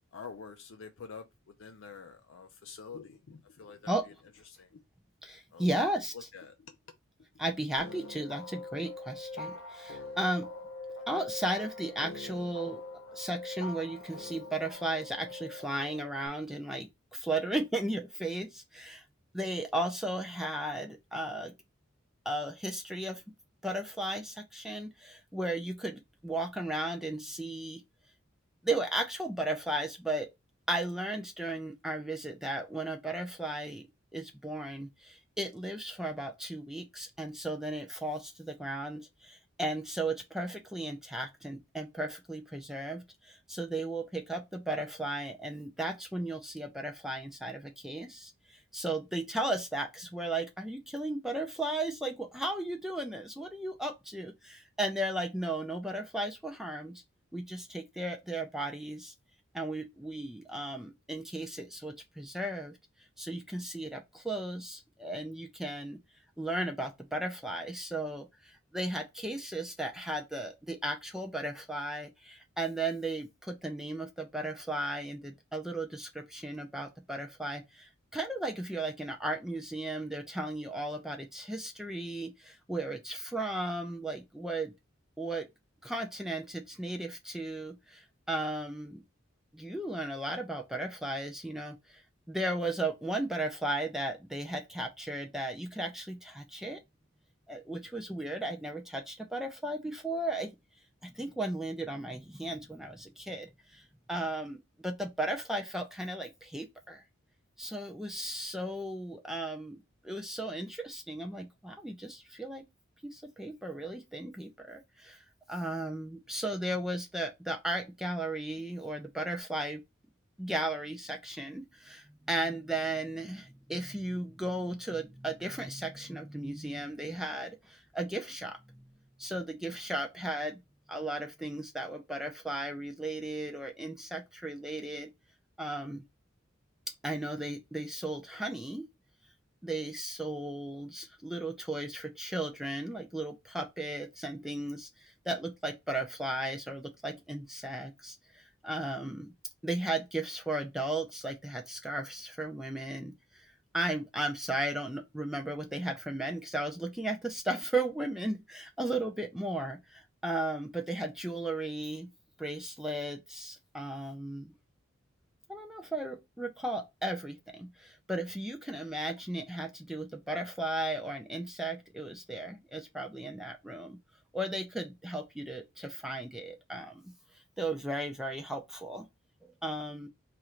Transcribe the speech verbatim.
artworks do they put up within their uh, facility? I feel like that'd Oh, be an interesting uh, look yes. at. I'd be happy to. That's a great question. Um, Outside of the actual section where you can see butterflies actually flying around and like fluttering in your face, they also had uh, a history of butterfly section where you could walk around and see they were actual butterflies, but I learned during our visit that when a butterfly is born, it lives for about two weeks and so then it falls to the ground. And so it's perfectly intact and, and perfectly preserved. So they will pick up the butterfly, and that's when you'll see a butterfly inside of a case. So they tell us that because we're like, "Are you killing butterflies? Like, wh- how are you doing this? What are you up to?" And they're like, "No, no butterflies were harmed. We just take their their bodies and we we um, encase it so it's preserved, so you can see it up close and you can learn about the butterfly." So they had cases that had the the actual butterfly, and then they put the name of the butterfly and the, a little description about the butterfly, kind of like if you're like in an art museum, they're telling you all about its history, where it's from, like what what continent it's native to. um, you learn a lot about butterflies. You know, there was a one butterfly that they had captured that you could actually touch it, uh, which was weird. I'd never touched a butterfly before. I, I think one landed on my hands when I was a kid. Um, but the butterfly felt kind of like paper. So it was so um, it was so interesting. I'm like, wow, you just feel like a piece of paper, really thin paper. Um, so there was the the art gallery or the butterfly gallery section, and then if you go to a, a different section of the museum, they had a gift shop. So the gift shop had a lot of things that were butterfly related or insect related. Um, I know they, they sold honey. They sold little toys for children, like little puppets and things that looked like butterflies or looked like insects. Um, they had gifts for adults, like they had scarves for women. I'm I'm sorry, I don't remember what they had for men because I was looking at the stuff for women a little bit more. Um, but they had jewelry, bracelets. Um, I don't know if I recall everything, but if you can imagine it had to do with a butterfly or an insect, it was there. It was probably in that room, or they could help you to to find it. Um, they were very very helpful. Um,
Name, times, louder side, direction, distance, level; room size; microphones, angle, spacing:
voice 1, 0.1-1.3 1.6-3.9 4.6-4.8 5.5-5.8 6.1-6.8, left 5 dB, 70° left, 0.5 m, -46 dB
voice 2, 5.2-6.3 7.4-10.5 11.1-12.8 13.1-19.0 19.3-21.5 22.3-23.2 23.6-27.8 28.6-30.3 30.7-33.9 34.1-57.0 57.3-59.1 59.5-62.8 63.2-66.0 66.4-84.7 85.2-85.5 85.8-89.0 89.5-92.0 92.3-96.8 97.5-100.5 101.0-107.0 107.6-112.6 113.0-119.8 120.4-128.9 129.2-130.6 130.9-135.1 135.6-136.0 137.0-138.9 139.6-149.3 149.6-153.5 153.7-162.1 162.4-164.5 165.5-174.0 174.3-177.1 177.6-179.1 179.6-180.1, right 1 dB, ahead, 0.4 m, -35 dB
sound 1, 7.8-16.3, left 2 dB, 85° left, 0.9 m, -43 dB
3.0 x 2.5 x 4.3 m
head